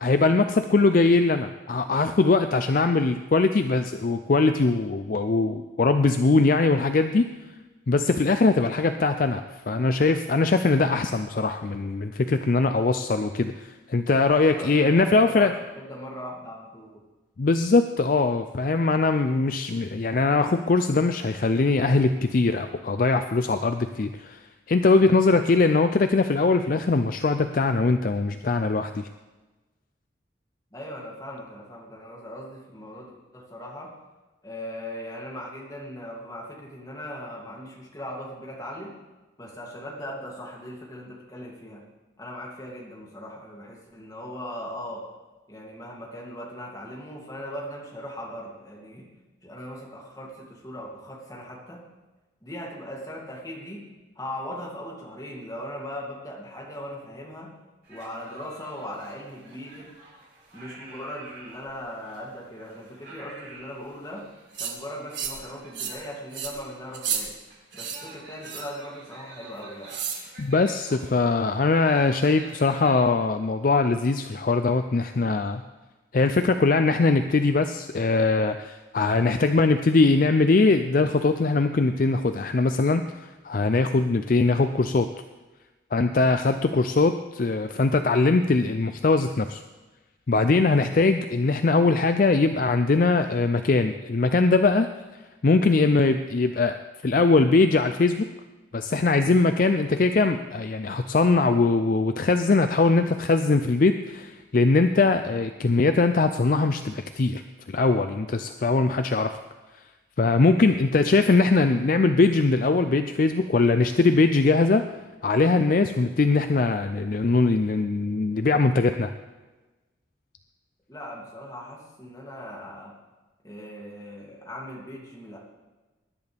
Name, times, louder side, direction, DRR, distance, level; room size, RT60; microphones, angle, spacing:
voice 1, 0.0-7.3 7.9-15.5 17.4-24.4 24.7-29.1 70.4-75.6 76.1-85.1 85.9-89.6 90.3-94.9 95.4-96.8 97.0-98.3 98.7-107.4 107.7-109.3 110.2-114.9 115.2-119.1, left 3 dB, 50° left, 9 dB, 0.4 m, -21 dB
voice 2, 14.3-16.9 30.7-33.9 34.4-38.9 39.4-41.8 42.2-45.0 45.5-49.1 49.4-51.8 52.4-53.9 54.2-57.5 57.9-59.9 60.5-64.3 64.6-67.4 67.7-70.0 120.9-122.9 123.4-125.4, equal, 20° left, -3 dB, 2.6 m, -39 dB
sound 1, 57.8-73.0, right 2 dB, 60° right, 4.7 m, -48 dB
sound 2, 64.5-64.7 65.1-65.4 65.7-66.0 66.3-66.5 66.9-67.2 67.7-68.0 68.4-68.7 69.9-70.2, right 7 dB, 85° right, 1.8 m, -31 dB
20.5 x 10.5 x 3.5 m, 1.2 s
head